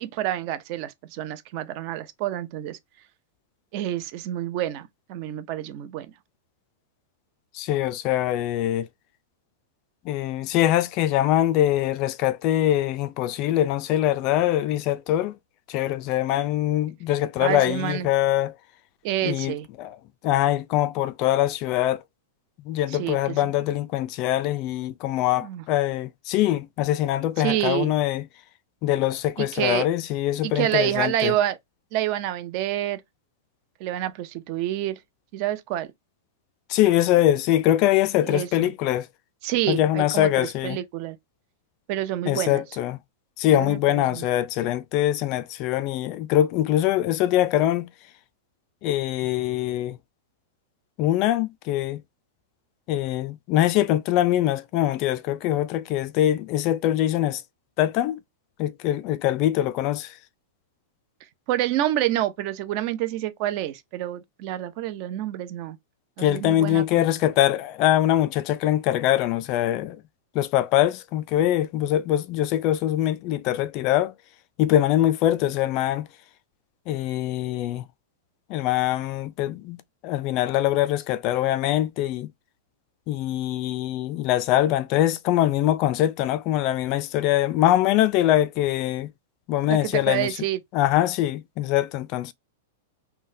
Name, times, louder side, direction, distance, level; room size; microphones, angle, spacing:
voice 1, 0.0-2.8 3.7-6.1 17.4-18.1 19.0-19.7 22.9-23.4 25.4-25.6 27.4-27.9 29.4-29.9 30.4-31.6 31.9-33.0 33.8-35.0 35.3-35.9 38.3-38.7 39.4-41.2 41.9-42.6 43.6-43.8 44.1-44.3 61.5-65.8 66.2-67.1 89.7-90.6, right 13 dB, 40° right, 0.5 m, -28 dB
voice 2, 7.5-8.9 10.1-15.4 15.7-18.5 19.2-20.0 20.2-22.0 22.7-28.2 28.8-31.3 36.7-39.1 39.7-40.8 42.3-43.0 43.4-47.9 48.8-50.0 51.0-52.0 52.9-57.4 57.8-58.2 58.6-60.1 66.2-70.0 70.3-74.1 74.6-76.1 76.9-77.8 78.5-79.8 80.0-82.3 83.1-89.1 89.5-90.4 90.7-92.3, left 13 dB, 35° left, 0.3 m, -23 dB
3.8 x 2.1 x 2.6 m
supercardioid pair, 160°, 0 cm